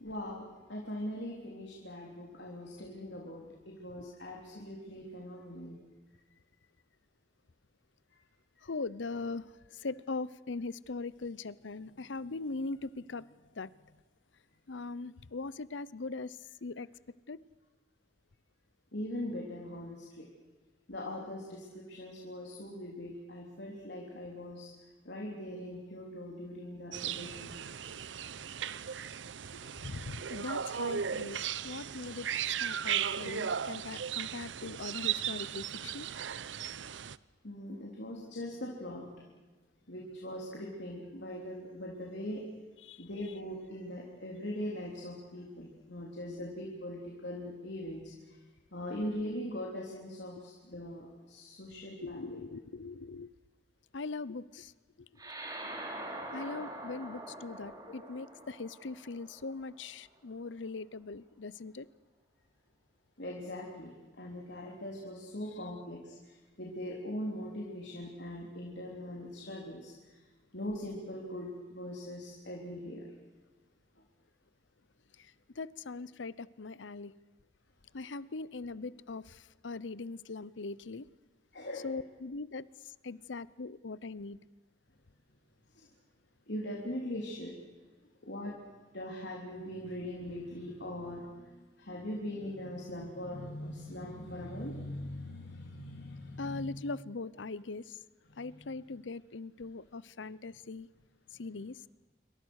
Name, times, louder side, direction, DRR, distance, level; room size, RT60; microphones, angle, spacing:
voice 1, 0.0-5.8 18.9-20.2 20.9-24.7 25.1-27.7 32.0-32.1 37.4-39.1 39.9-42.4 43.0-48.1 48.7-52.4 63.2-69.9 70.5-73.1 81.5-81.9 86.5-87.5 88.2-88.5 88.9-91.5 91.8-96.8 98.3-98.5, left 1 dB, 70° left, -2 dB, 3.9 m, -41 dB
voice 2, 8.6-13.2 13.6-13.7 14.7-16.9 17.3-17.4 29.6-32.3 32.6-36.1 42.8-43.0 52.0-53.3 53.9-54.7 56.3-61.9 75.6-77.1 77.9-81.1 81.8-82.6 83.0-84.4 96.4-98.0 98.4-100.9 101.4-101.9, left 3 dB, 90° left, 19 dB, 0.8 m, -40 dB
sound 1, 26.9-37.2, right 8 dB, 85° right, 0.7 m, -36 dB
sound 2, 55.2-59.9, right 1 dB, 20° right, 4.1 m, -44 dB
28.0 x 23.5 x 6.5 m, 1.3 s
head